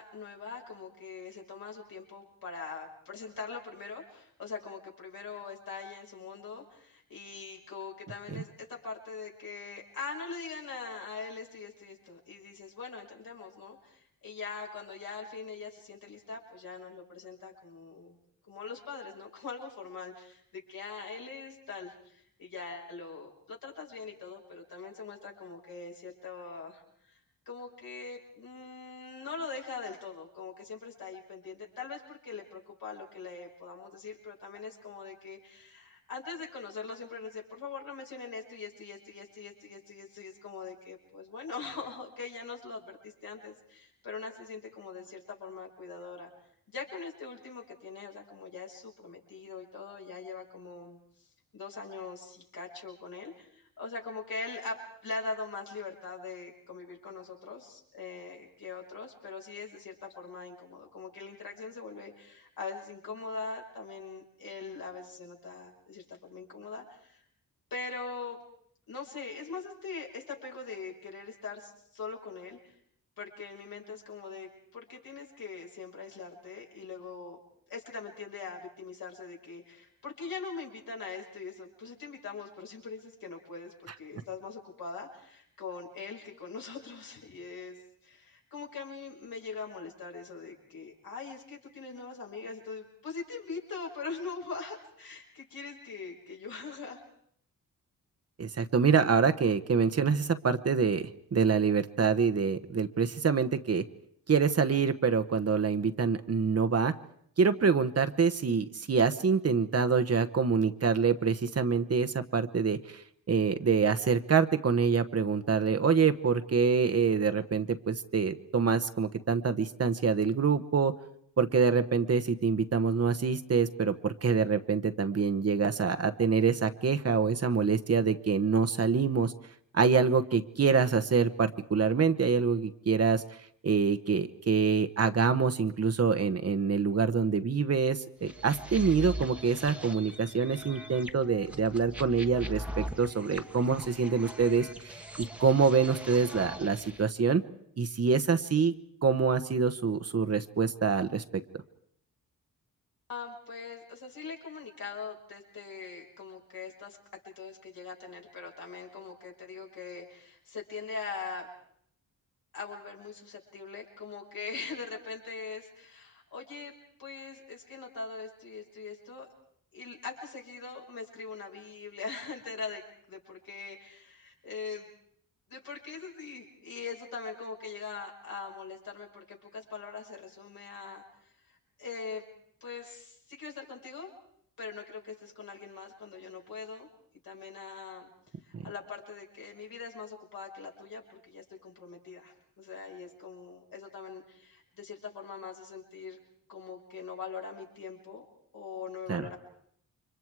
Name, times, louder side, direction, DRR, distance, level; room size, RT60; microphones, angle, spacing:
voice 1, 0.0-18.2 18.5-27.2 27.5-46.3 46.7-51.3 51.5-67.2 67.7-68.4 68.9-72.7 73.2-77.4 77.7-87.8 88.0-97.0 153.1-157.0 157.2-161.5 162.5-166.7 167.0-169.3 169.7-174.9 175.5-182.2 182.6-184.1 184.6-186.9 187.2-188.1 188.4-196.2 196.5-198.2 198.5-199.4, left 4 dB, 80° left, -1 dB, 5.9 m, -42 dB
voice 2, 98.4-103.8 104.3-106.9 107.4-113.0 113.3-120.9 121.4-129.3 129.7-133.2 133.6-147.4 147.8-148.7 149.0-151.2 188.5-188.6 199.1-199.2, right 5 dB, 45° right, 8 dB, 1.1 m, -26 dB
sound 1, 138.3-147.1, equal, 5° right, 1.2 m, -41 dB
29.5 x 24.5 x 4.8 m, 0.67 s
wide cardioid pair, 105°, 35 cm